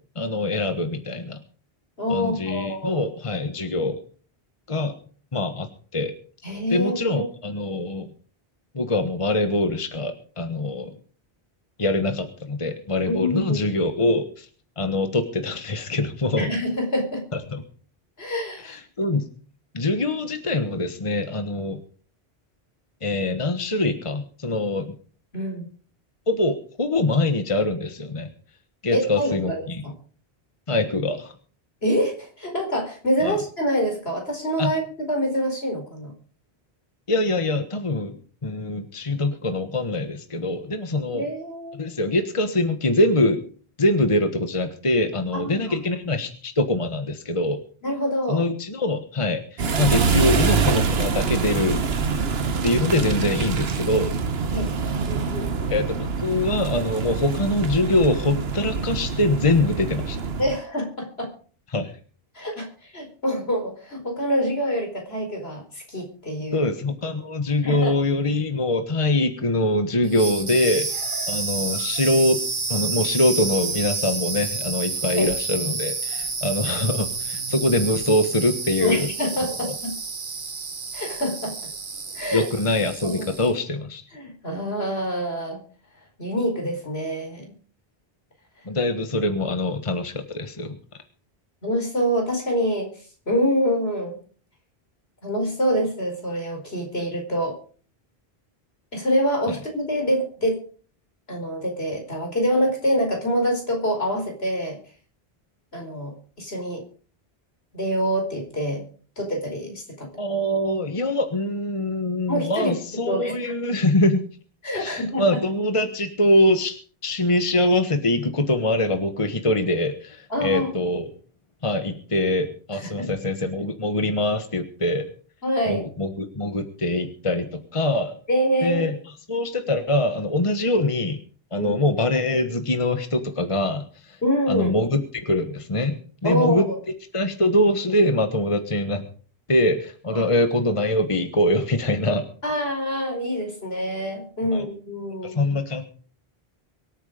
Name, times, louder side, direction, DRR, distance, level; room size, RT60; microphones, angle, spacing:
voice 1, 0.1-1.4 2.1-4.0 4.7-4.9 5.3-6.1 6.7-8.1 8.7-10.9 11.8-14.5 14.8-16.5 17.5-17.6 18.6-19.3 19.7-21.8 23.0-25.0 26.3-28.3 28.8-29.8 30.7-31.3 33.2-33.4 34.6-34.7 37.1-41.2 41.7-43.4 43.8-47.6 48.3-51.8 52.6-54.1 55.7-60.2 61.7-61.9 66.5-71.0 71.3-72.4 72.7-79.1 79.6-79.7 82.3-84.0 88.6-90.8 99.5-99.6 110.2-114.3 114.7-121.1 121.6-125.1 125.7-128.1 128.6-129.0 129.3-131.2 131.5-134.2 134.5-136.7 137.1-139.0 139.5-142.3 144.5-144.7 145.2-145.8, left 1 dB, 30° left, 8 dB, 1.4 m, -23 dB
voice 2, 2.0-3.1 6.4-7.3 13.1-13.6 16.3-17.2 18.2-18.8 25.3-25.7 28.9-29.9 31.8-36.1 41.1-41.8 45.3-45.7 47.8-48.4 50.3-50.4 54.5-54.7 55.0-55.8 60.4-61.3 62.3-66.7 67.6-67.9 75.2-75.3 78.8-79.9 80.9-81.5 82.1-82.5 83.0-83.2 84.1-85.6 86.2-87.5 91.6-92.9 93.3-94.2 95.2-97.5 98.9-100.6 101.3-104.8 105.7-106.8 107.7-108.8 109.2-110.1 112.3-112.7 113.1-113.5 114.6-115.4 120.3-120.7 122.8-123.1 125.4-125.8 128.3-128.9 131.6-131.7 134.2-134.7 136.2-136.8 140.1-140.2 142.4-145.4, equal, 75° left, 2 dB, 5.1 m, -26 dB
sound 1, 49.6-60.6, right 5 dB, 75° right, 1.3 m, -25 dB
sound 2, 70.0-83.6, right 4 dB, 55° right, 1.5 m, -30 dB
24.0 x 8.9 x 5.2 m, 0.43 s
omnidirectional pair, 1.1 m